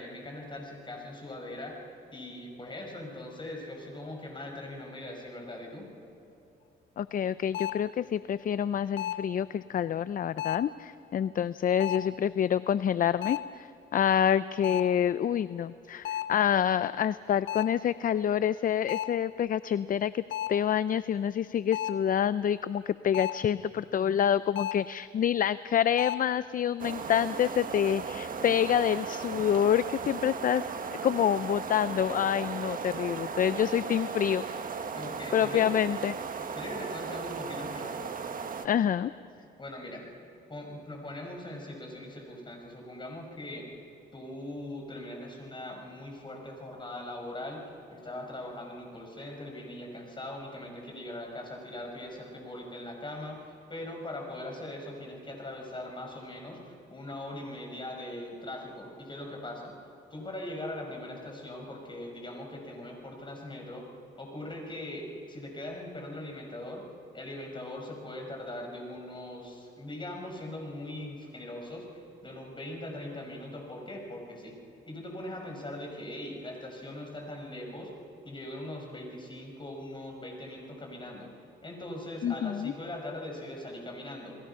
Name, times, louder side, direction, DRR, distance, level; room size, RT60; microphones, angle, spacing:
voice 1, 0.0-1.8 2.1-5.9 34.9-35.7 36.6-38.1 39.4-40.1 40.5-43.6 44.1-59.7 60.1-63.8 64.2-66.8 67.1-71.9 72.2-74.5 74.8-77.9 78.2-81.3 81.6-84.4, left 1 dB, 25° left, 1 dB, 5.9 m, -41 dB
voice 2, 7.0-20.2 20.5-30.7 31.0-34.5 35.3-36.1 38.6-39.1 82.2-82.7, left 9 dB, 45° left, 15 dB, 0.5 m, -27 dB
sound 1, 7.5-7.9 9.0-9.4 10.4-10.8 11.8-12.2 13.2-13.6 14.6-15.0 16.1-16.5 17.5-17.8 18.9-19.3 20.3-20.7 21.7-22.1 23.1-23.5 24.6-24.9 26.0-26.2, left 11 dB, 70° left, 1.1 m, -34 dB
sound 2, 26.8-38.7, right 5 dB, 45° right, 1.6 m, -36 dB
30.0 x 20.5 x 5.8 m, 2.7 s
cardioid pair, 90°, 20 cm